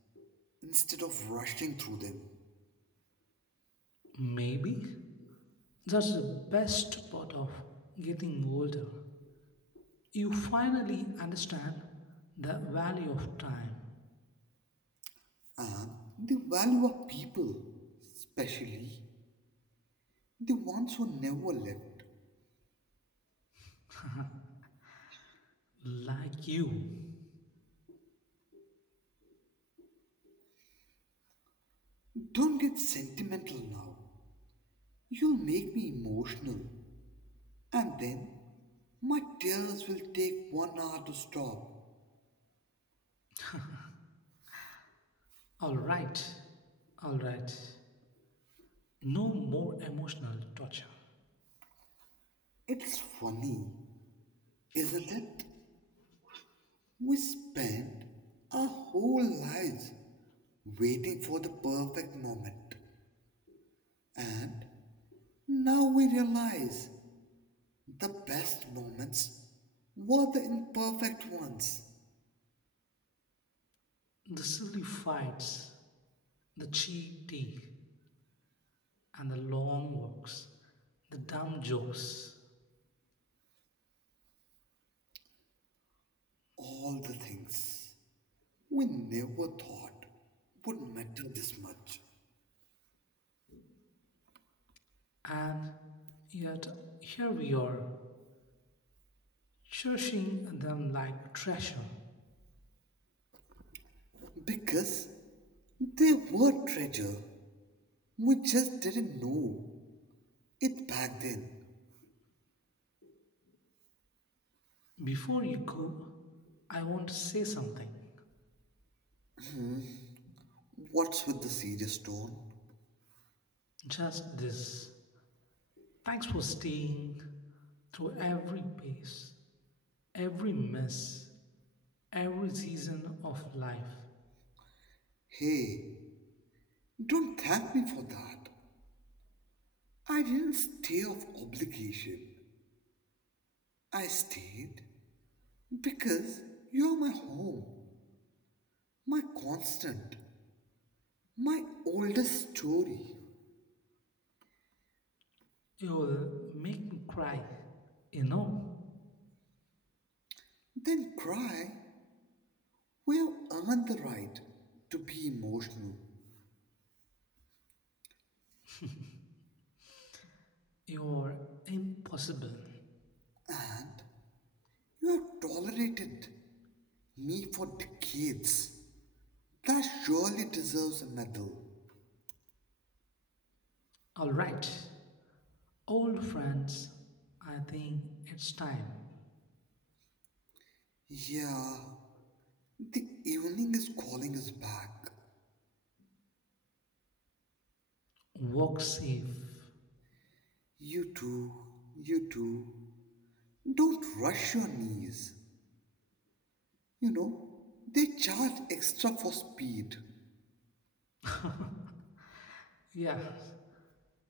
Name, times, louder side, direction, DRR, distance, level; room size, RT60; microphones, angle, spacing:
voice 1, 0.6-2.2 15.6-17.6 18.2-19.0 20.4-21.8 32.1-34.0 35.1-36.7 37.7-38.3 39.0-41.6 52.7-53.7 54.7-55.3 56.3-56.4 57.0-58.0 58.5-59.9 60.7-62.6 64.2-64.6 65.5-66.9 67.9-69.3 70.0-71.8 86.6-87.9 88.7-89.9 90.6-92.0 104.1-105.1 105.8-107.2 108.2-109.6 110.6-111.5 119.4-120.0 120.8-122.3 135.3-135.8 137.0-138.4 140.1-142.3 143.9-144.7 145.7-146.4 146.7-147.7 149.1-150.0 151.4-153.1 160.8-161.8 163.1-164.3 164.9-166.0 173.5-173.9 175.0-176.1 177.2-178.7 179.6-181.6 191.1-191.9 192.8-194.9 200.8-201.6 201.9-202.7 203.6-205.3 207.0-207.4 207.9-210.0, right 2 dB, 45° right, 6 dB, 1.2 m, -34 dB
voice 2, 4.1-4.9 5.9-7.6 8.0-8.9 10.1-11.8 12.4-13.8 23.6-24.3 24.8-25.2 25.8-27.0 27.9-28.0 28.5-28.6 43.4-43.9 44.5-44.8 45.6-46.4 47.0-47.8 49.0-50.9 74.3-75.7 76.6-77.6 79.1-80.5 81.1-82.3 93.5-93.6 95.2-95.6 96.3-96.7 97.0-97.9 99.7-101.9 113.0-113.1 115.0-116.1 116.7-117.9 123.8-124.9 125.8-127.1 127.9-129.3 130.1-131.3 132.1-133.9 155.8-157.4 158.1-158.5 168.7-169.1 169.9-170.3 170.9-171.4 171.7-172.6 184.2-184.9 185.9-186.9 187.4-189.0 198.3-199.2 211.2-211.7 212.2-212.7 212.9-213.5, left 1 dB, 80° left, 5 dB, 1.8 m, -36 dB
23.5 x 20.0 x 7.4 m, 1.4 s
head